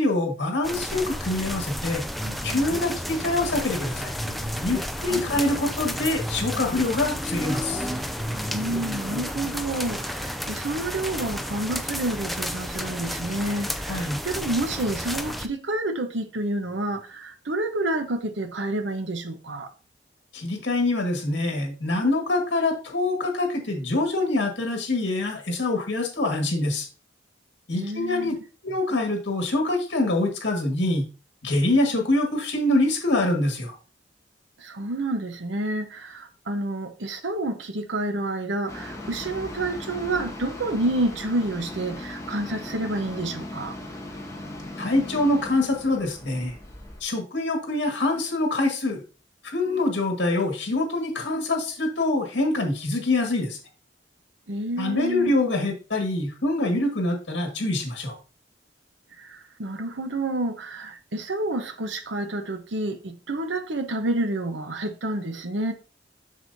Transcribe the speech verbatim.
をバランスよく組み合わせて急な切り替えを避けてください。ゆっくり変えることで消化不良が防げます。うん、なるほど。その量が間伐量で計算するんですね。はい、でももしそれを切り替えるときというのはどれぐらいかけて変えればいいんでしょうか？切り替えにはですね、なのかからとおかかけて徐々に新しい餌を増やすと安心です。いきなり量を変えると消化器官が追いつかずに下痢や食欲不振のリスクがあるんですよ。そうなんですね。あの、餌を切り替える間、牛の体調はどこに注意をして観察すればいいんでしょうか？体調の観察はですね、食欲や反芻の回数、糞の状態を日ごとに観察すると変化に気づきやすいですね。え食べる量ー、が減ったり、糞が緩くなったら注意しましょなるほど。餌を少し変えたとき、一頭だけ食べる量が減ったんですね。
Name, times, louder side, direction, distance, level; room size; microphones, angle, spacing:
voice 1, 0.0-2.0 2.4-4.1 4.6-7.9 13.9-14.2 20.3-26.9 27.7-28.4 28.6-31.1 31.4-33.8 44.8-46.6 47.0-49.0 49.5-53.6 54.8-58.2, left 2 dB, 75° left, 1.8 m, -25 dB
sound 1, 0.6-15.5, equal, ahead, 0.4 m, -32 dB
sound 2, 2.2-2.8 3.1-3.2 3.5-3.6 3.9-5.6 5.9-6.8 7.1-8.8 9.1-9.5 9.9-10.0, equal, 35° left, 2.8 m, -35 dB
voice 2, 8.5-19.7 27.7-28.3 34.6-43.8 54.5-55.3 59.2-65.7, right 2 dB, 80° right, 0.9 m, -29 dB
sound 3, 38.7-47.0, left 1 dB, 15° left, 1.1 m, -38 dB
7.4 x 6.2 x 2.7 m
head